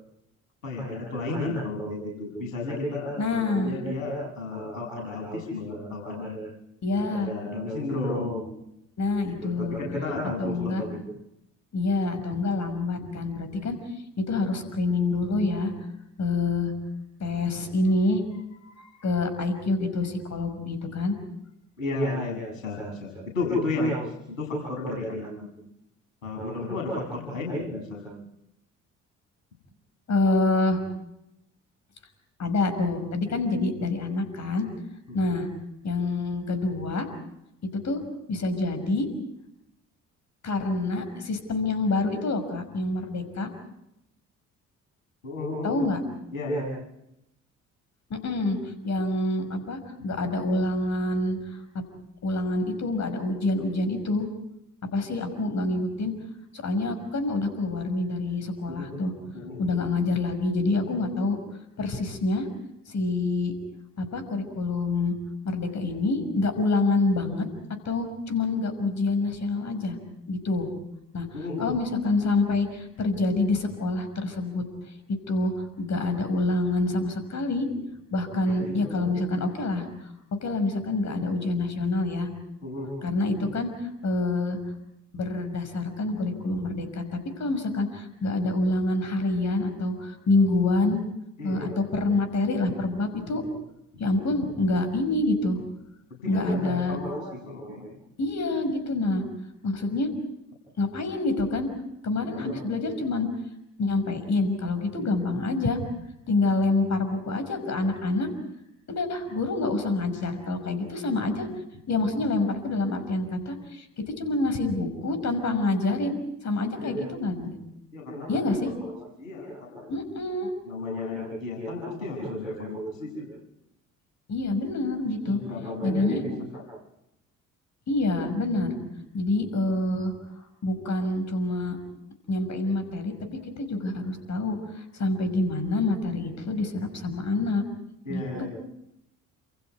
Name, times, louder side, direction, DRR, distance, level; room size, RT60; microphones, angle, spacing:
voice 1, 0.6-6.4 7.0-8.5 9.3-11.0 21.8-25.5 26.2-28.1 35.1-35.2 45.2-45.8 46.3-46.7 50.0-50.1 55.3-55.4 58.7-59.0 59.3-59.7 60.9-61.1 71.3-71.8 78.3-79.2 82.6-82.9 83.3-83.4 91.4-91.7 93.3-93.5 96.1-97.9 102.2-103.0 105.0-105.2 116.8-117.0 117.9-119.8 120.6-123.3 125.1-126.6 138.0-138.5, left 2 dB, 80° left, -1 dB, 7.2 m, -33 dB
voice 2, 3.2-3.7 6.8-7.3 9.0-9.8 10.4-10.8 11.7-13.8 14.3-15.7 16.2-16.7 17.2-18.2 18.6-21.1 30.1-30.8 32.4-34.7 35.1-35.5 35.8-37.1 37.7-38.0 38.3-39.1 40.4-43.5 45.6-46.0 48.1-48.6 48.8-51.4 52.2-54.3 54.9-56.1 56.5-59.1 59.6-61.4 61.8-62.5 62.9-63.5 64.0-65.1 65.4-67.5 67.8-70.0 70.3-70.7 71.1-71.3 71.6-74.6 75.1-77.7 78.1-79.9 80.4-82.3 83.0-83.7 84.0-84.6 85.1-87.0 87.4-91.0 91.4-93.4 94.0-95.6 96.3-97.0 98.2-99.2 99.6-100.1 100.8-101.7 102.0-103.3 103.8-105.8 106.3-108.3 108.9-111.5 111.9-116.2 116.4-117.5 118.3-118.7 119.9-120.5 124.3-125.4 125.8-126.2 127.9-128.7 129.1-130.1 130.6-131.8 132.3-133.1 133.6-137.6 138.1-138.5, left 2 dB, 45° left, 9 dB, 6.0 m, -26 dB
30.0 x 28.0 x 4.8 m, 0.82 s
figure-of-eight pair, 45°, 39 cm